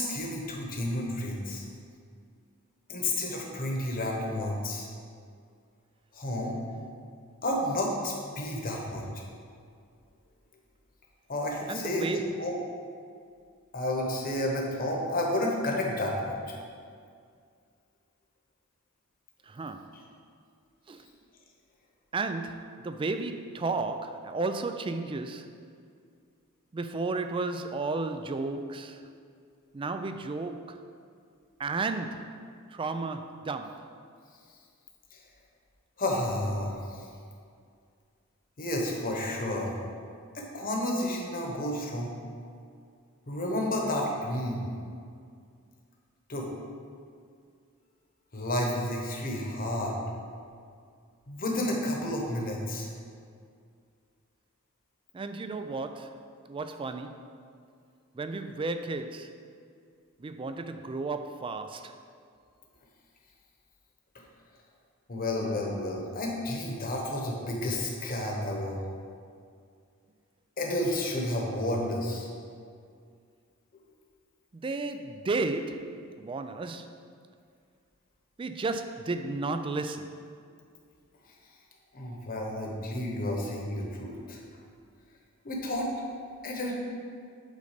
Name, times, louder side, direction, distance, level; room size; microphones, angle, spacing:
voice 1, 0.0-1.6 2.9-4.9 6.1-6.6 7.4-9.0 11.3-12.5 13.7-16.4 19.9-20.0 35.1-35.2 36.0-37.1 38.6-39.7 40.3-42.2 43.3-44.7 46.3-46.5 48.3-50.0 51.3-52.9 65.1-68.8 70.6-72.3 81.9-84.4 85.4-85.9 86.4-86.7, left 1 dB, 45° left, 1.1 m, -31 dB
voice 2, 11.7-12.3 19.5-19.9 20.9-21.0 22.1-25.5 26.7-29.0 29.7-30.8 31.6-32.4 32.7-33.9 55.1-56.2 56.5-57.3 58.2-59.4 60.2-61.9 74.6-77.0 78.4-80.2, right 3 dB, 25° right, 0.3 m, -33 dB
8.2 x 4.0 x 5.1 m
head